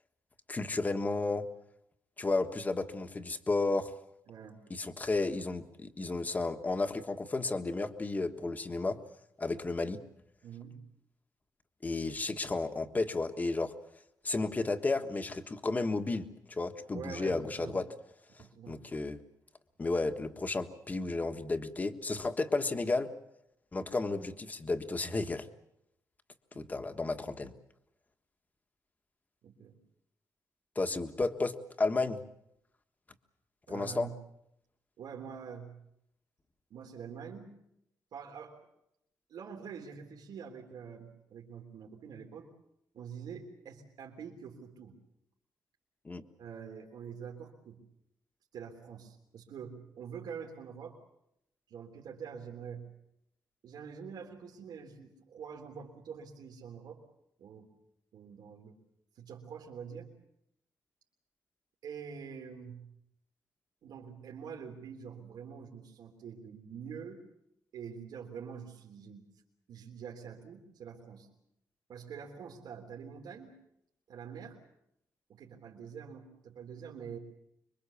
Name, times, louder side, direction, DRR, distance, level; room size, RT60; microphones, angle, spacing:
voice 1, 0.5-1.5 2.2-3.9 4.7-9.0 9.4-10.0 11.8-13.7 14.2-17.9 18.7-19.2 19.8-23.1 23.7-25.5 26.5-27.5 30.7-32.2 33.7-34.1 46.0-46.2, left 3 dB, 25° left, 7 dB, 1.5 m, -32 dB
voice 2, 4.3-4.6 10.4-10.8 16.9-17.8 18.4-18.8 26.5-26.7 29.4-29.8 33.7-34.1 35.0-35.8 36.7-37.6 38.1-38.6 39.3-42.5 42.9-45.0 46.4-47.8 48.5-51.0 51.7-52.9 53.6-57.0 57.4-57.7 58.1-58.8 59.2-60.1 61.8-62.9 63.8-67.2 67.7-69.3 69.7-71.3 71.9-73.6 74.1-74.6 75.3-77.2, right 7 dB, 75° right, 0 dB, 3.5 m, -45 dB
26.0 x 23.5 x 7.1 m, 0.80 s
cardioid pair, 135°, 7 cm